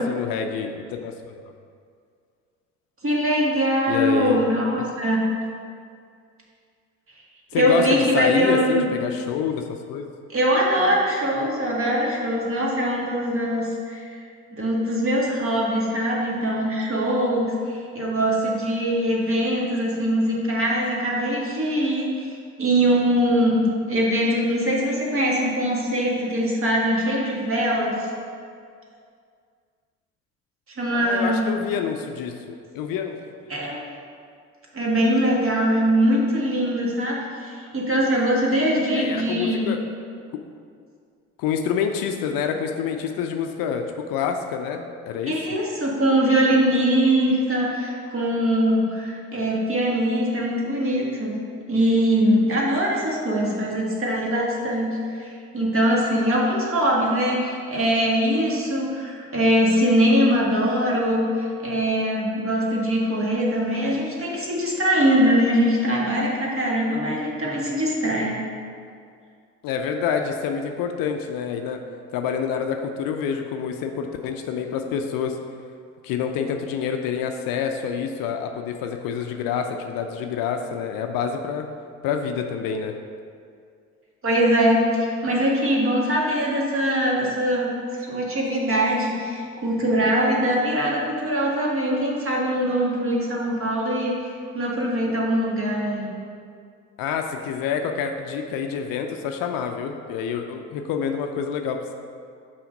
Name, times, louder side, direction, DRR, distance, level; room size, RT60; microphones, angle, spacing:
voice 1, 0.1-1.1 3.9-4.4 7.5-10.1 30.9-33.2 38.9-39.8 40.3-40.4 41.4-45.3 69.6-71.8 72.1-75.4 76.0-81.7 82.0-82.9 97.0-101.9, left 7 dB, 55° left, 5 dB, 0.6 m, -27 dB
voice 2, 3.0-5.3 7.5-8.9 10.3-14.2 14.5-28.1 30.8-31.5 33.5-33.8 34.7-39.7 45.3-51.4 51.7-68.4 84.2-87.7 88.0-96.1, equal, 30° right, -3 dB, 1.8 m, -22 dB
5.7 x 4.9 x 5.2 m, 2.2 s
figure-of-eight pair, 50°, 41 cm